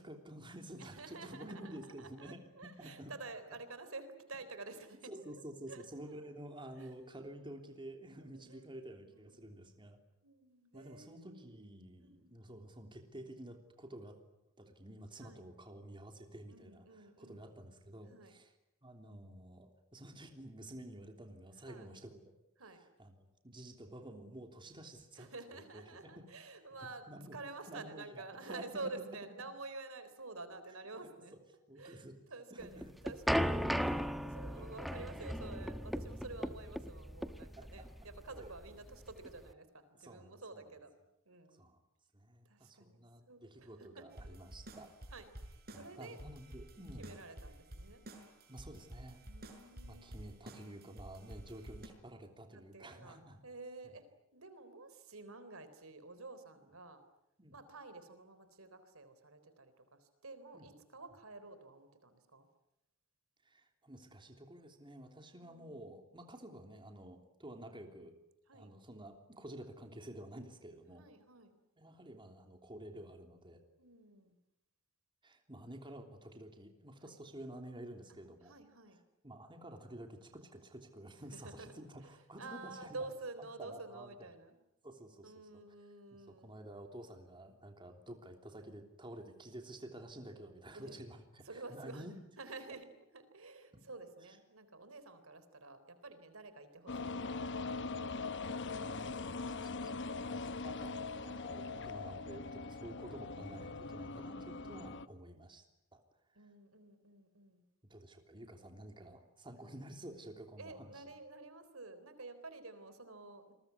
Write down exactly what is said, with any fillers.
考えずにちょっと思うんですけどねただあれかな、制服着たいとかですかねそうそうそうそう、そのぐらいの、あの軽い動機で導かれたような気がするんですが、まあでもその時のその、その決定的なことがあった時に、まあ、妻と顔を見合わせてみたいなことがあったんですけど、はい、あのその時に娘に言われたのが最後の一言、はいはい、あのジジとババももう年だしさって言ってまあ疲れましたね、なんか、はい、そうですね、何も言えない、そうだなってなりますね確かに確かにわかりますよ、私もそれは思いますよ。もうなんかね、やっぱ家族はみんな年取っていくじゃないですか、自分もそうだけど、うん、そうですね、そんな出来事がありましたはい、それで決められたんですね、まあそうですね、まあ、決めたというか、まあね、状況に引っ張られたというかえー、でももし万が一お嬢さんが、うん、まあ、タイでそのまま中学生をされてたりとかしても、うん、いつかは帰ろうとは思ってたんですか？難しいところですね。私はもう、まあ、家族はね、あのとは仲良く、はい、あのそんなこじれた関係性ではないんですけれども、はいはい、やはり、まあ、あの高齢ではあるので、うん、まあ、姉からは時々、まあ、ふたつ年上の姉がいるんですけれども、はいはい、まあ、姉から時々チクチクチクチクささついたことが確かにどうすんのどうすんのみたいな。そうそうそうそうそう。そう、この間お父さんがなんかどっか行った先で倒れて気絶してたらしいんだけどみたいなこと言われて。それはすごい。そうですね。なんかお姉様からしたらやっぱりね、誰かいてほしい。そういうことも考えないといけないかなというと思いました。うんうんうんうん。どうでしょうか、ゆうかさん、何か参考になりそうでしょうか、この話。え、なりなります。なんかやっぱりでもその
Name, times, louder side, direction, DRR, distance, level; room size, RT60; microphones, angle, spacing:
voice 1, 0.0-3.1 5.0-10.0 10.7-14.2 14.6-18.5 18.8-22.2 22.7-26.2 27.1-27.4 27.7-29.1 30.9-31.4 31.7-32.2 32.5-32.9 34.6-34.7 36.4-36.5 37.6-37.9 38.4-38.5 40.0-40.6 41.5-41.8 42.1-44.9 45.7-47.2 48.5-49.2 49.8-53.4 53.8-53.9 57.4-57.6 60.5-60.7 63.4-68.1 68.5-71.1 71.8-73.6 75.2-78.5 78.9-83.1 83.4-84.3 84.8-85.6 86.1-92.2 93.7-93.8 94.2-94.4 99.4-100.0 100.3-105.6 105.9-106.0 106.4-106.5 107.8-111.0, right 1 dB, 25° right, 4 dB, 3.3 m, -51 dB
voice 2, 0.8-6.3 6.7-6.9 8.2-8.7 9.1-9.4 10.2-11.6 12.0-12.4 15.2-15.4 16.5-17.5 18.1-18.4 21.6-21.9 22.6-22.8 25.2-27.1 27.3-31.3 31.8-32.0 32.3-40.9 41.3-41.6 42.5-43.0 43.3-44.4 45.1-46.2 47.0-48.0 49.2-50.4 52.5-54.1 54.3-57.0 57.5-62.5 65.3-65.8 68.5-68.7 71.0-71.6 73.8-74.4 77.0-77.2 78.4-79.0 81.3-81.7 82.4-84.5 85.2-86.5 90.7-91.0 91.4-92.1 92.4-92.9 93.1-98.8 102.8-102.9 104.5-105.1 106.4-107.6 109.6-109.8 110.6-113.5, right 3 dB, 70° right, 11 dB, 3.8 m, -50 dB
sound 1, 32.6-39.5, equal, ahead, 1.1 m, -37 dB
sound 2, 44.1-51.9, right 1 dB, 50° right, 5.7 m, -52 dB
sound 3, 96.9-105.1, left 3 dB, 60° left, 1.2 m, -41 dB
28.0 x 22.0 x 9.7 m, 0.86 s
head